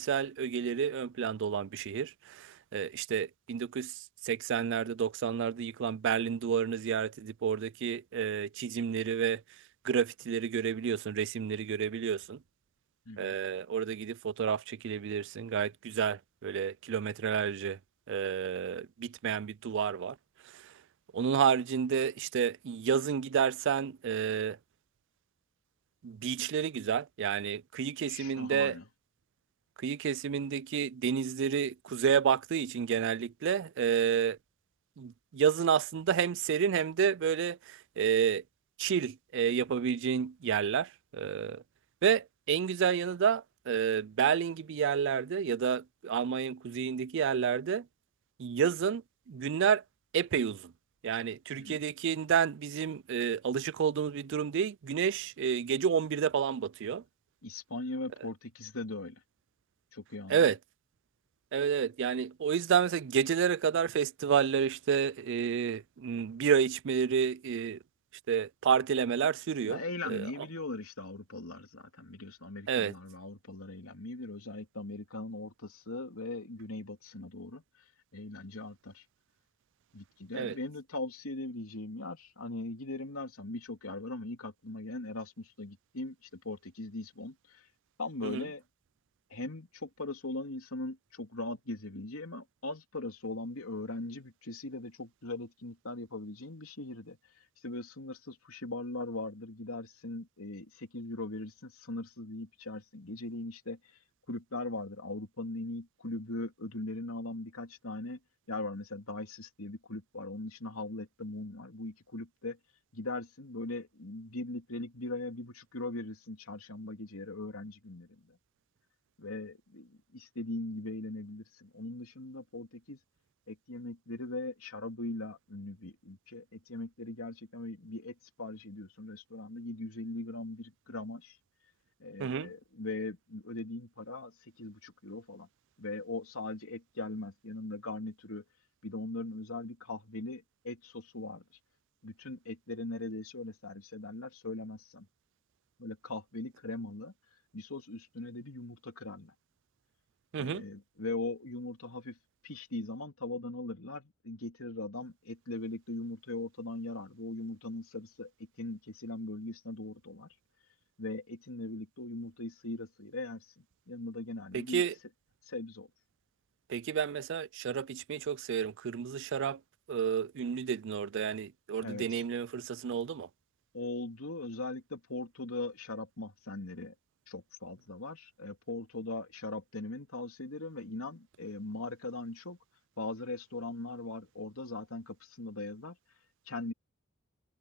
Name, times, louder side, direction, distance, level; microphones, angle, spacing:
voice 1, 0.0-9.4 9.8-12.4 13.2-17.8 18.1-20.2 20.5-20.6 21.1-24.6 26.0-28.8 29.8-34.4 35.0-38.4 38.8-41.6 42.0-47.8 48.4-49.8 50.1-50.7 51.0-57.0 60.3-60.6 61.5-67.8 68.3-69.8 70.1-70.2 72.7-72.9 80.4-80.5 88.2-88.4 132.2-132.5 150.3-150.6 164.5-164.9 166.7-169.6 169.9-173.3, right 7 dB, 60° right, 0.4 m, -30 dB
voice 2, 13.0-13.4 28.1-28.8 51.6-51.8 57.4-59.2 59.9-60.5 69.7-77.6 78.1-79.0 79.9-87.7 88.0-88.6 89.3-97.2 97.6-104.0 104.3-108.2 108.5-112.6 112.9-118.4 119.2-123.0 123.5-131.4 132.0-135.5 135.8-138.4 138.8-141.4 142.0-145.1 145.8-147.1 147.5-149.3 150.3-152.2 152.4-158.3 158.6-160.3 161.0-164.9 165.4-165.9 171.8-172.2 173.7-176.9 177.3-182.6 183.0-186.0 186.5-186.7, left 2 dB, 90° left, 3.0 m, -40 dB
head